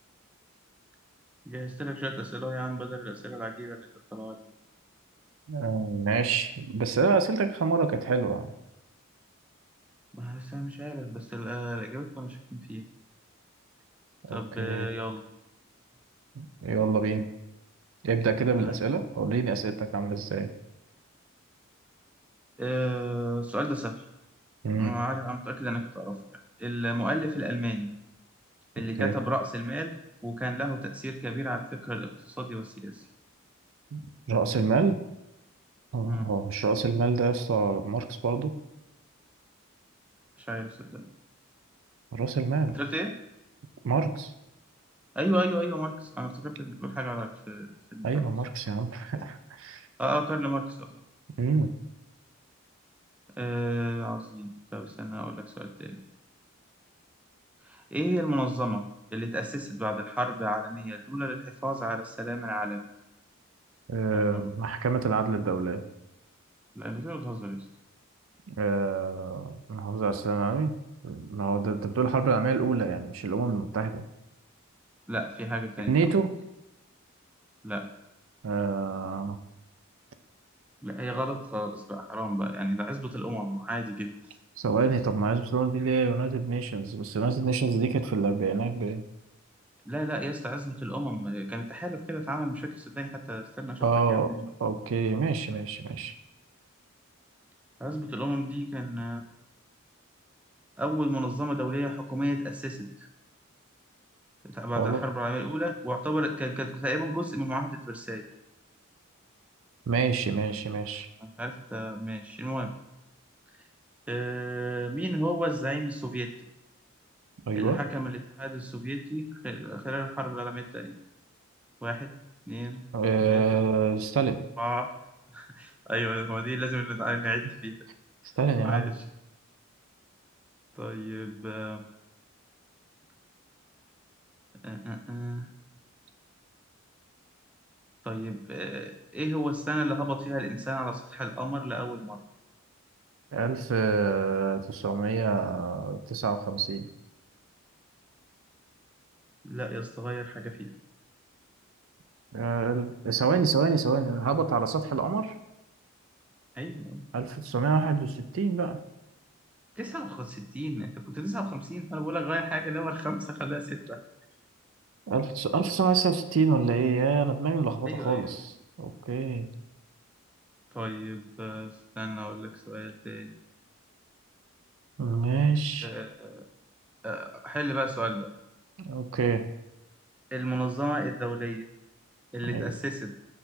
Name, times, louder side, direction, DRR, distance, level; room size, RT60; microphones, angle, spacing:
voice 1, 1.5-3.8 4.1-4.4 10.1-12.8 14.3-15.2 18.5-18.7 22.6-24.0 24.8-27.9 28.8-29.9 30.2-33.0 36.0-36.3 40.4-41.1 42.7-43.1 45.2-48.3 49.1-49.2 50.0-50.9 53.4-56.0 57.6-58.8 59.1-62.8 64.1-64.5 66.8-67.7 75.1-76.0 77.6-77.9 80.8-84.1 89.9-94.4 97.8-99.2 100.8-103.1 104.4-108.2 111.2-112.7 114.1-116.3 117.5-120.9 121.8-122.1 122.5-122.8 123.2-123.4 124.6-124.9 125.3-127.8 128.6-129.0 130.8-131.8 134.6-135.5 138.0-142.2 149.4-150.7 156.6-157.1 159.8-164.0 167.9-168.4 170.7-173.3 175.8-176.5 177.0-178.3 180.3-181.7 182.3-183.1, right 1 dB, 5° right, 5 dB, 0.3 m, -33 dB
voice 2, 5.5-8.5 14.3-14.9 16.4-17.3 18.0-20.5 24.6-24.9 29.0-29.1 33.9-34.0 34.3-35.0 35.9-38.6 42.1-42.7 43.8-44.3 48.0-49.8 51.4-51.7 63.9-65.8 68.5-70.7 71.0-74.1 75.9-76.3 78.4-79.4 84.6-89.0 93.8-94.3 94.6-96.1 104.8-105.0 109.9-111.1 117.5-117.8 122.9-124.4 128.4-128.9 143.3-146.9 152.3-155.3 157.1-158.8 165.1-169.5 175.0-175.9 178.8-179.4 182.4-182.7, right 5 dB, 75° right, 10 dB, 0.4 m, -27 dB
4.4 x 4.2 x 5.2 m, 0.91 s
head